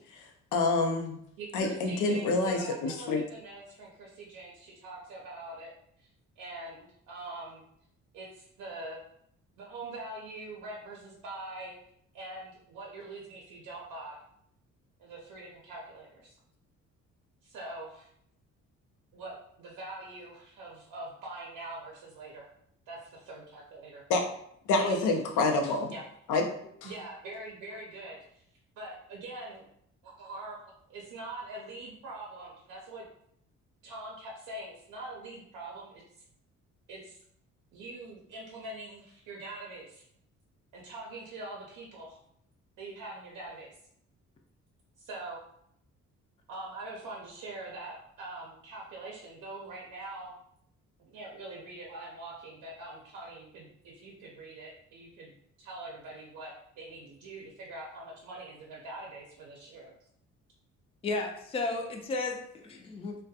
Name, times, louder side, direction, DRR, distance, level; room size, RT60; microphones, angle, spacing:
voice 1, 0.5-1.2 1.5-3.2 24.1-24.2 24.7-25.9 26.3-26.4 26.8-26.9, left 3 dB, 80° left, 3 dB, 0.5 m, -27 dB
voice 2, 1.4-5.7 6.0-6.1 6.4-7.6 8.1-9.0 9.6-11.8 12.1-14.2 15.0-16.3 17.4-18.1 19.1-22.5 22.9-24.0 24.7-25.0 25.9-26.0 26.8-28.4 28.8-29.7 30.0-30.6 30.9-33.1 33.8-36.0 36.9-37.2 37.7-40.0 40.7-42.2 42.8-43.7 45.0-45.4 46.5-50.3 51.0-55.3 55.6-59.9, right 2 dB, 90° right, -3 dB, 0.6 m, -43 dB
voice 3, 61.0-63.2, left 3 dB, 20° left, 3 dB, 0.3 m, -33 dB
2.3 x 2.2 x 2.7 m, 0.71 s
cardioid pair, 90°, 30 cm